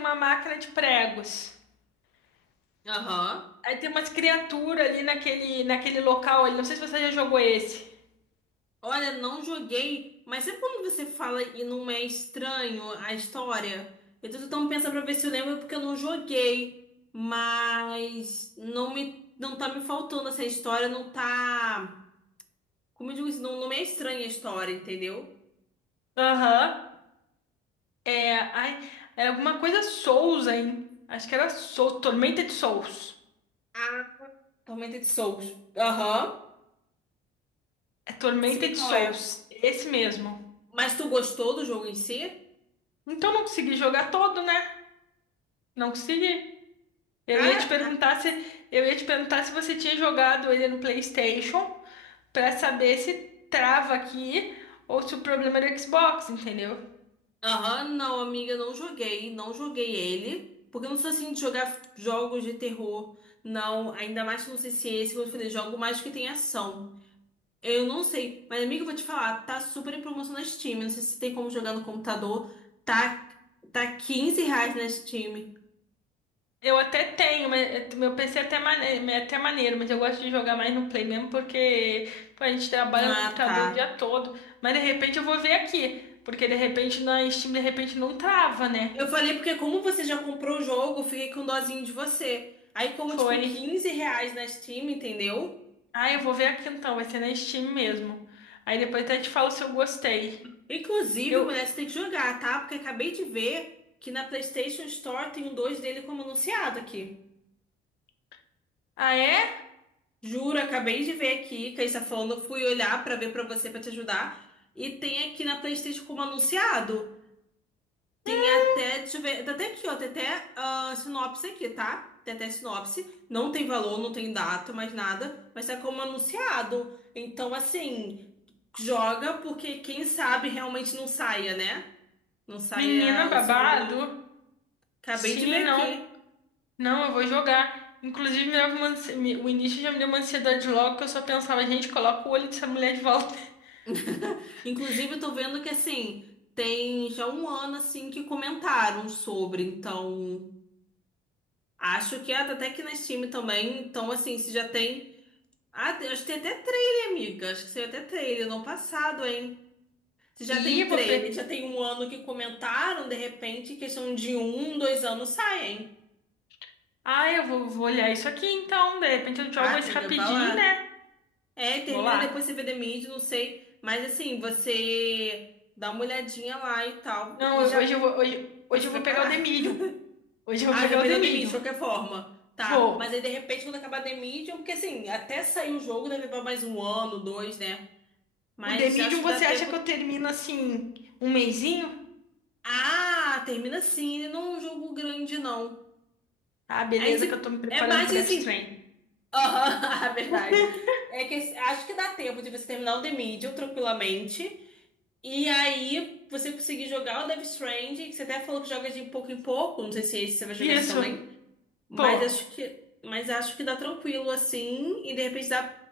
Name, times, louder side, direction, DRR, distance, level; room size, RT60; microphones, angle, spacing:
voice 1, 0.0-1.5 3.6-7.8 26.2-26.8 28.1-30.8 31.1-33.1 38.1-40.4 43.1-44.7 45.8-46.4 47.3-53.2 53.5-56.8 76.6-88.9 93.2-93.5 95.9-100.4 101.3-101.5 109.0-109.6 118.3-118.8 132.8-134.1 135.2-135.9 136.8-143.8 144.8-145.0 160.5-161.2 167.1-170.8 171.9-172.3 177.4-178.4 178.7-179.8 180.5-181.5 182.7-183.0 188.7-190.8 191.2-191.9 196.7-198.6 200.3-201.0 210.6-211.1 212.0-212.2, left 8 dB, 85° left, 8 dB, 0.4 m, -26 dB
voice 2, 2.9-3.4 8.8-13.9 14.2-16.7 17.1-19.1 19.4-21.9 23.0-25.3 33.7-34.3 34.7-36.3 38.6-39.1 40.7-42.4 47.3-47.9 57.4-60.4 60.7-63.1 63.4-66.8 67.6-72.5 72.9-73.2 73.7-75.5 82.9-83.8 88.9-92.5 92.7-95.5 100.4-103.7 104.0-107.1 110.2-114.5 114.8-117.1 118.3-128.2 128.7-131.9 132.5-133.9 135.0-136.0 143.9-146.2 146.6-150.4 151.8-155.0 155.7-159.6 160.4-165.9 169.6-170.6 171.6-173.5 173.8-175.4 175.8-177.9 178.7-179.9 180.7-182.3 182.6-187.8 188.6-189.7 192.6-195.8 197.0-197.3 197.7-198.5 199.3-200.8 201.1-204.5 205.2-211.2 211.9-212.7 213.0-215.8, left 1 dB, 5° left, 5 dB, 0.3 m, -30 dB
2.9 x 2.4 x 3.0 m, 0.79 s
cardioid pair, 110°, 17 cm